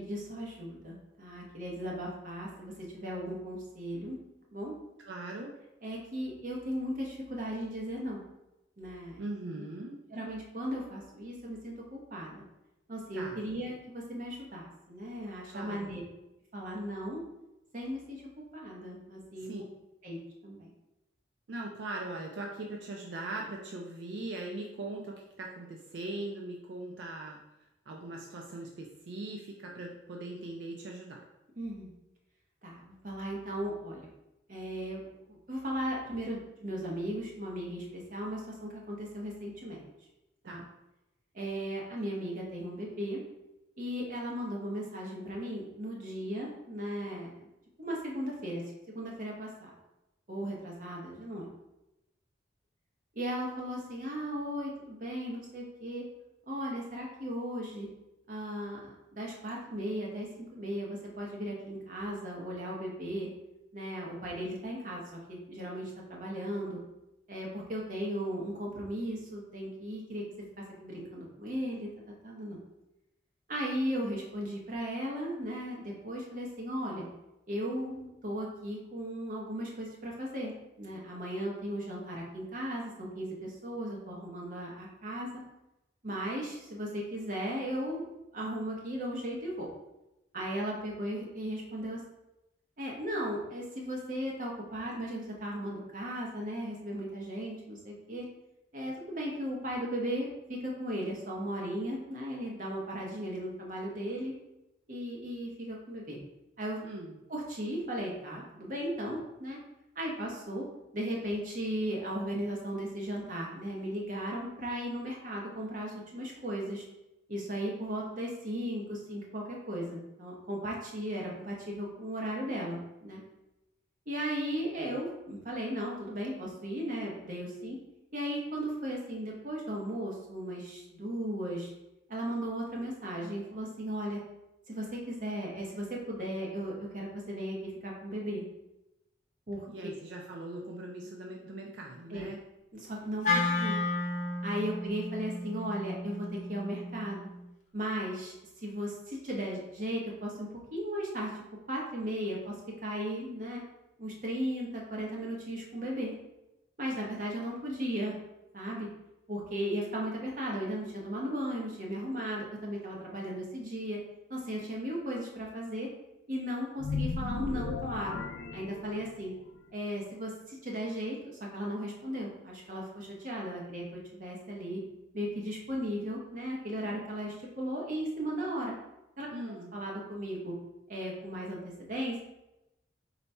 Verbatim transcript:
pedir sua ajuda, tá, queria desabafar, se você tiver algum conselho, tá bom? Claro. É que eu tenho muita dificuldade em dizer não, né, Uhum. e geralmente quando eu faço isso eu me sinto culpada. Então assim, eu Tá. queria que você me ajudasse, né, a achar Claro. maneira de falar não, sem me sentir culpada, assim, Sim. sempre também. Não, claro, olha, eu tô aqui pra te ajudar, pra te ouvir, aí me conta o que que tá acontecendo, me conta alguma situação específica pra eu poder entender e te ajudar. Uhum. Tá, vou falar então, olha, eh, eu vou falar primeiro de meus amigos, de uma amiga em especial, uma situação que aconteceu recentemente, tá. Tá. Eh, a minha amiga tem um bebê, e ela mandou uma mensagem pra mim no dia, né, tipo uma segunda-feira, assim, segunda-feira passada, ou retrasada, já não lembro. E ela falou assim: "Ah, oi, tudo bem, não sei o quê. Olha, será que hoje, hã, das quatro e meia até as cinco e meia você pode vir aqui em casa olhar o bebê?", né, o pai dele tá em casa, só que geralmente tá trabalhando, eh, "porque eu tenho um compromisso, tenho que ir, queria que você ficasse aqui brincando com ele, tá-tá-tá, nã-nã". Aí eu respondi pra ela, né, depois falei assim: "Olha, eu tô aqui com algumas coisas pra fazer, né, amanhã eu tenho um jantar aqui em casa, são quinze pessoas, eu tô arrumando a a casa, mas se você quiser eu arrumo aqui, dou um jeito e vou". Aí ela pegou e e respondeu assim: "É, não, eh, se você tá ocupado, imagino que você tá arrumando casa, né, receber muita gente, não sei o quê, eh, tudo bem que o pai do bebê fica com ele, é só uma horinha, né, ele dá uma paradinha ali no trabalho dele, e e fica com o bebê". Aí eu Hum. curti, falei: "Tá, tudo bem então", né. Aí passou, de repente a organização desse jantar, né, me ligaram pra ir no mercado comprar as últimas coisas, isso aí por volta das cinco, cinco e qualquer coisa, então compatia era compatível com o horário dela, né. E aí eu falei: "Não, tudo bem, posso ir", né, dei o sim. E aí quando foi, assim, depois do almoço, umas duas, ela mandou outra mensagem e falou assim: "Olha, se você quiser, eh, se você puder, eu eu quero que você venha aqui ficar com o bebê". E aí Porque você já falou do compromisso da mer do mercado, É, né. só que não consegui. Aí eu peguei e falei assim: "Olha, eu vou ter que ir ao mercado, mas se voc se te der jeito, eu posso ir um pouquinho mais tarde, tipo quatro e meia, posso ficar aí, né, uns trinta, quarenta minutinhos com o bebê". Mas na verdade eu não podia, sabe, porque ia ficar muito apertado, eu ainda não tinha tomado banho, não tinha me arrumado, eu também estava trabalhando esse dia, então assim, eu tinha mil coisas pra fazer, e não consegui falar um não claro. Ainda falei assim: "Eh, se voc se te der jeito", só que ela não respondeu, acho que ela ficou chateada, ela queria que eu estivesse ali, meio que disponível, né, aquele horário que ela estipulou e em cima da hora. Se ela tivesse Hum. falado comigo, eh, com mais antecedência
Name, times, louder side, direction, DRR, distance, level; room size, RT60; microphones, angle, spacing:
voice 1, 0.0-4.2 4.5-4.7 5.8-8.2 8.8-9.2 10.1-12.4 12.9-16.0 16.5-17.2 17.7-18.2 18.5-19.5 20.0-20.2 20.4-20.7 31.6-31.9 32.6-34.1 34.5-35.0 35.3-39.8 40.4-40.6 41.3-43.2 43.8-47.3 47.8-48.6 48.9-49.7 50.3-51.5 53.1-56.0 56.5-57.9 58.3-63.3 63.7-65.0 65.3-66.8 67.3-70.2 70.6-71.9 72.2-72.6 73.5-77.0 77.5-85.3 86.0-89.7 90.3-92.0 92.8-98.2 98.7-104.3 104.9-106.2 106.6-106.8 107.3-109.6 110.0-110.6 110.9-116.8 117.3-123.2 124.1-127.8 128.1-131.7 132.1-134.2 134.7-138.4 139.5-139.6 142.1-142.2 142.7-143.8 144.4-147.3 147.7-151.3 151.7-152.5 152.8-153.6 154.0-156.1 156.8-158.1 158.5-158.9 159.3-164.0 164.3-165.9 166.3-168.2 168.5-169.3 169.7-174.8 175.1-178.7 179.2-179.3 179.7-180.5 180.9-182.2, equal, 45° right, -2 dB, 0.9 m, -36 dB
voice 2, 5.1-5.5 9.2-10.0 13.1-13.4 15.5-15.9 19.4-19.6 21.5-31.2 40.4-40.7 106.8-107.2 139.7-142.4 179.3-179.7, right 2 dB, 80° right, 0 dB, 0.4 m, -40 dB
Wind instrument woodwind instrument, 143.2-147.5, left 2 dB, 40° left, 0.6 m, -33 dB
sound 1, 166.8-169.4, left 4 dB, 80° left, 0.3 m, -35 dB
4.0 x 2.2 x 4.1 m, 0.93 s
head